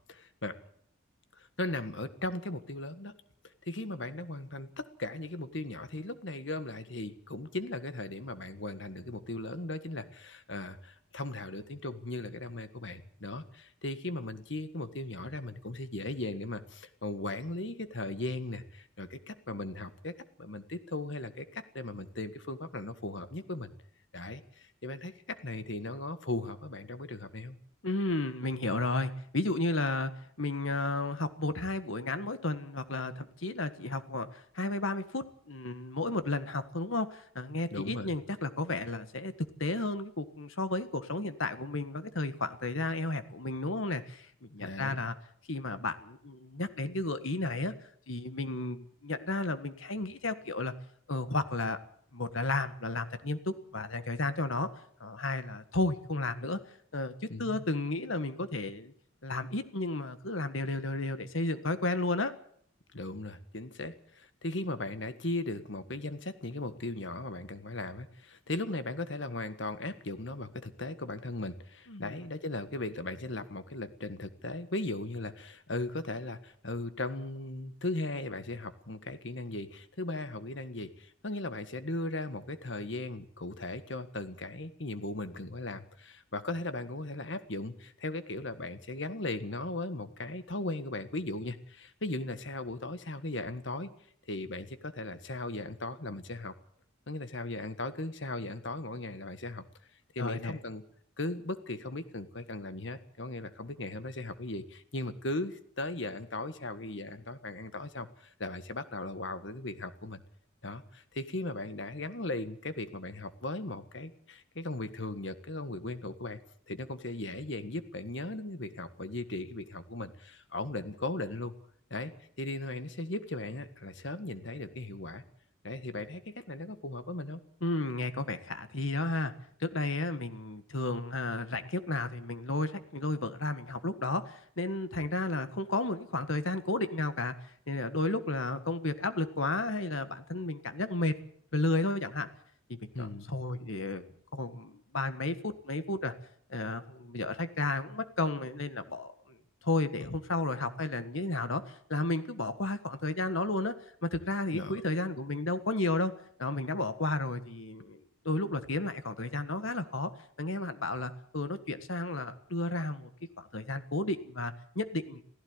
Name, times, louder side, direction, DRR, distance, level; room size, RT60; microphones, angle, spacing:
voice 1, 0.1-0.6 1.3-3.1 3.6-20.1 20.4-23.7 24.1-27.6 37.7-38.1 44.6-45.0 57.3-57.6 62.9-93.9 94.3-96.5 97.1-99.6 100.1-100.8 101.2-110.2 110.6-116.4 116.7-121.5 121.9-122.1 122.4-125.2 125.6-127.4 142.9-143.3 150.0-150.2 154.5-154.8, left 2 dB, 65° left, 11 dB, 1.6 m, -38 dB
voice 2, 27.8-30.1 30.4-39.3 39.6-45.1 45.5-47.7 48.1-50.7 51.1-51.8 52.1-54.7 55.0-56.6 56.9-57.1 57.4-58.9 59.2-62.3 71.9-72.2 100.2-100.6 127.6-129.3 129.6-137.3 137.7-141.1 141.5-142.3 142.7-144.0 144.3-146.1 146.5-149.4 149.6-151.6 151.9-153.7 154.0-156.1 156.4-160.1 160.4-163.1 163.4-165.2, left 2 dB, 80° left, 11 dB, 1.6 m, -33 dB
17.0 x 16.0 x 9.6 m, 0.63 s
head